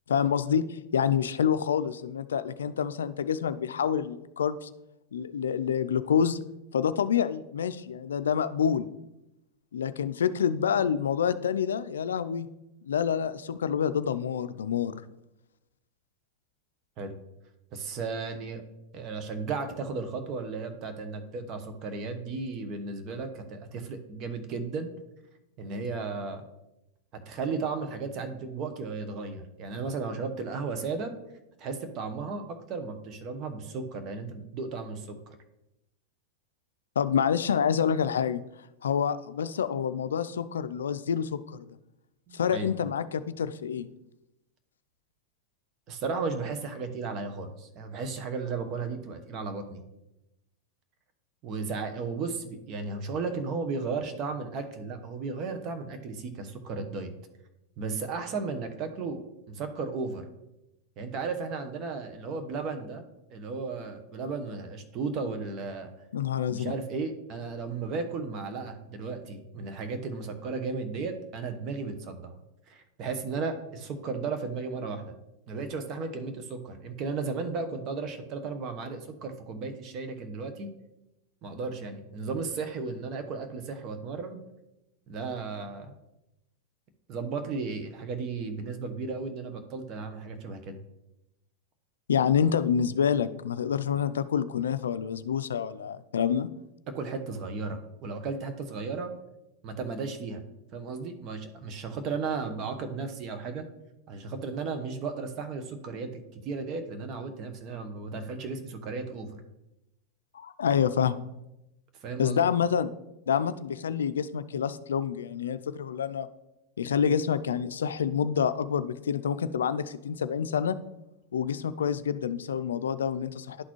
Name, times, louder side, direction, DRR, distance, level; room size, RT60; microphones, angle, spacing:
voice 1, 0.1-4.7 5.1-6.4 6.7-8.9 9.7-12.5 12.8-15.0 37.0-38.4 38.8-41.6 42.3-43.9 66.1-66.7 92.1-96.5 110.3-111.2 112.2-112.9 113.3-116.3 116.8-120.8 121.3-123.6, left 8 dB, 90° left, 13 dB, 0.3 m, -27 dB
voice 2, 17.7-18.6 18.9-24.9 25.6-26.5 27.2-31.1 31.6-35.4 42.3-42.7 45.9-49.8 51.4-57.1 57.8-59.2 59.5-60.3 61.0-63.0 63.3-65.9 66.5-72.4 72.7-75.1 75.5-80.7 81.4-84.4 85.1-86.0 87.1-90.8 96.9-99.1 99.6-100.4 100.7-103.6 104.1-109.4 112.0-112.5, right 4 dB, 45° right, 7 dB, 1.0 m, -35 dB
11.0 x 4.1 x 3.1 m, 0.90 s
hypercardioid pair, 110°, 0 cm